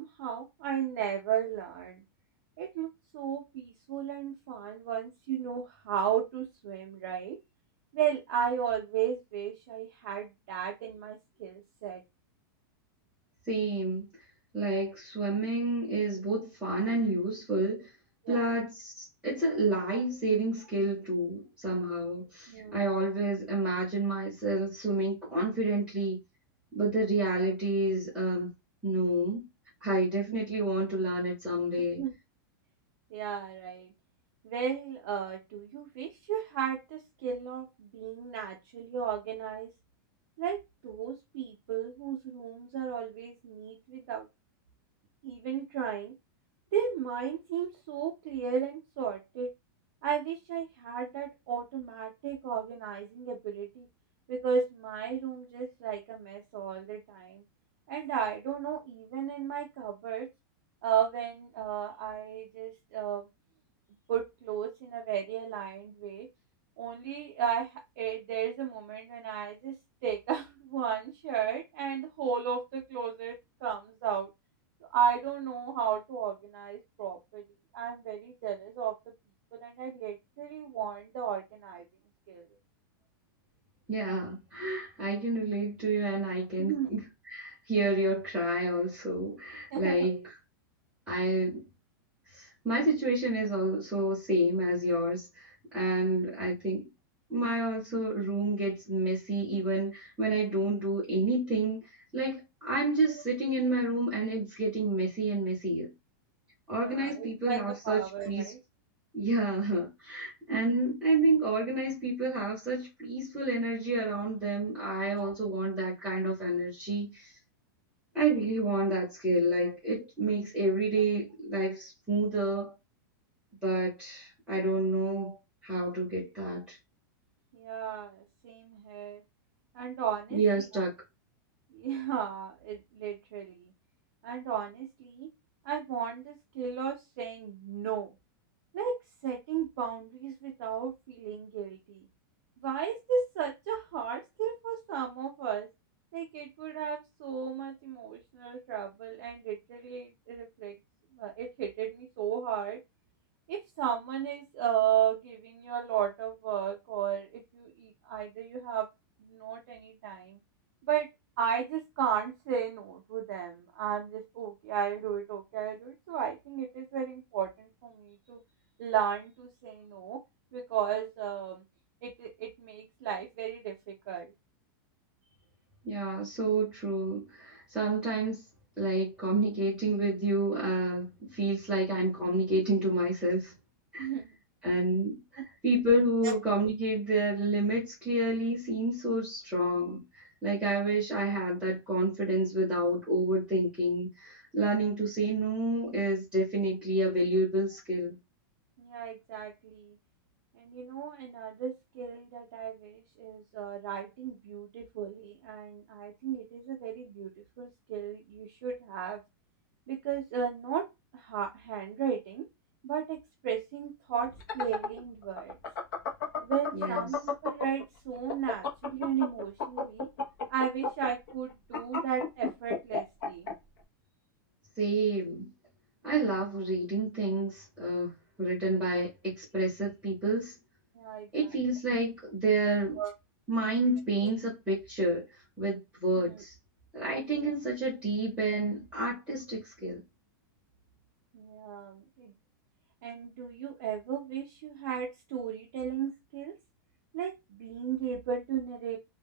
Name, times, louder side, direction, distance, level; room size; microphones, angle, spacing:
voice 1, 0.0-2.0 2.6-2.9 3.1-7.4 7.9-12.0 18.2-18.4 22.5-22.8 31.8-32.1 33.1-33.9 34.4-39.7 40.4-44.3 45.2-46.2 46.7-49.5 50.0-53.9 54.3-57.4 57.9-60.3 60.8-63.3 64.1-66.3 66.8-69.7 70.0-74.3 74.9-77.4 77.7-78.9 79.5-81.8 82.3-82.5 86.6-86.9 89.7-90.0 106.8-108.6 110.5-110.6 115.1-115.3 127.5-129.2 129.7-130.4 131.7-133.7 134.2-135.3 135.7-138.1 138.7-139.0 139.2-142.1 142.6-145.7 146.1-150.8 151.2-152.8 153.5-158.9 159.2-160.4 160.9-161.1 161.4-168.4 168.8-170.2 170.5-171.6 172.0-174.3 184.0-184.4 186.2-186.3 198.8-200.0 200.6-207.3 207.6-209.2 209.9-210.9 211.1-212.5 212.8-215.6 216.4-220.1 220.5-223.5 231.0-231.3 233.0-233.1 236.2-236.4 241.3-242.3 243.0-246.5 247.1-249.0, right 8 dB, 50° right, 0.4 m, -34 dB
voice 2, 13.5-14.1 14.5-17.9 18.3-26.2 26.7-28.5 28.8-29.4 29.8-32.0 83.9-87.0 87.3-90.3 91.1-91.6 92.3-96.9 97.3-101.8 102.1-105.9 106.7-108.0 108.2-108.5 109.1-117.3 118.1-122.7 123.6-125.4 125.6-126.8 130.3-130.9 175.8-178.4 178.8-183.5 183.9-184.1 184.6-198.2 216.7-217.1 224.8-225.5 226.0-228.1 228.4-230.5 231.3-233.0 233.5-235.2 235.6-236.5 236.9-240.0, right 2 dB, 5° right, 0.7 m, -29 dB
Evil laugh, 214.2-217.8 218.2-223.5, left 4 dB, 65° left, 0.6 m, -32 dB
2.1 x 2.1 x 3.4 m
supercardioid pair, 180°, 12 cm